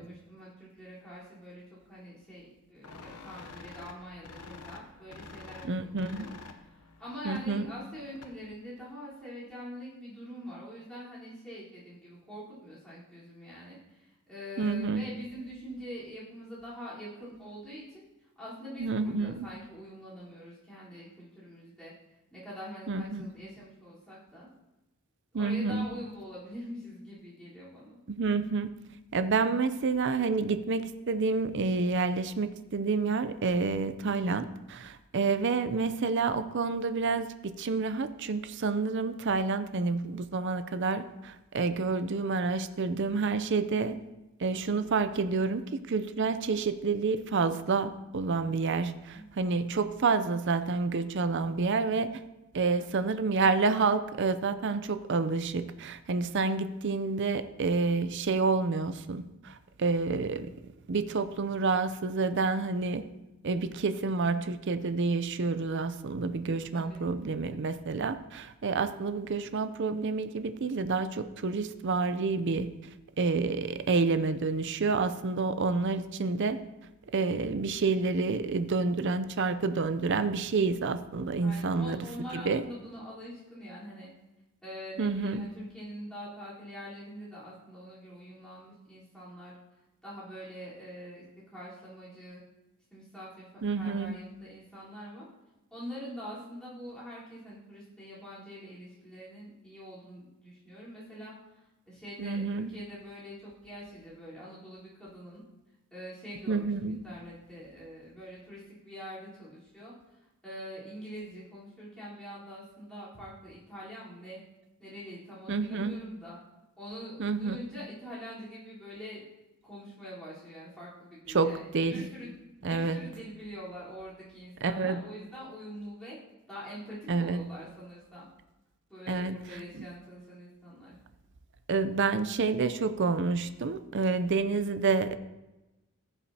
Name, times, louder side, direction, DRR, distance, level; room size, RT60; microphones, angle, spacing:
voice 1, 0.0-6.3 7.0-18.0 18.4-21.9 22.3-24.5 25.3-28.0 49.1-49.3 52.8-53.1 66.7-67.0 81.4-84.1 84.6-89.5 90.0-91.2 91.5-92.4 92.9-93.5 93.8-95.3 95.7-105.4 105.9-114.4 114.8-116.4 116.8-119.2 119.6-126.2 126.5-128.3 128.9-131.0, equal, 5° left, -10 dB, 3.7 m, -44 dB
sound 1, 2.8-8.5, left 3 dB, 85° left, 0.9 m, -49 dB
voice 2, 5.7-6.3 7.2-7.6 14.6-15.1 18.8-19.5 22.9-23.2 25.3-25.9 28.1-28.7 29.1-44.0 44.4-52.1 52.5-59.5 59.8-60.5 60.9-63.0 63.4-72.7 73.2-76.6 77.1-82.0 82.3-82.6 85.0-85.5 93.6-94.1 102.2-102.7 106.5-107.0 115.5-116.0 117.2-117.6 121.3-122.1 122.6-123.0 124.6-125.0 127.1-127.4 129.1-129.4 129.7-129.8 131.7-135.2, right 4 dB, 55° right, 11 dB, 0.5 m, -29 dB
15.5 x 7.1 x 2.8 m, 0.99 s
head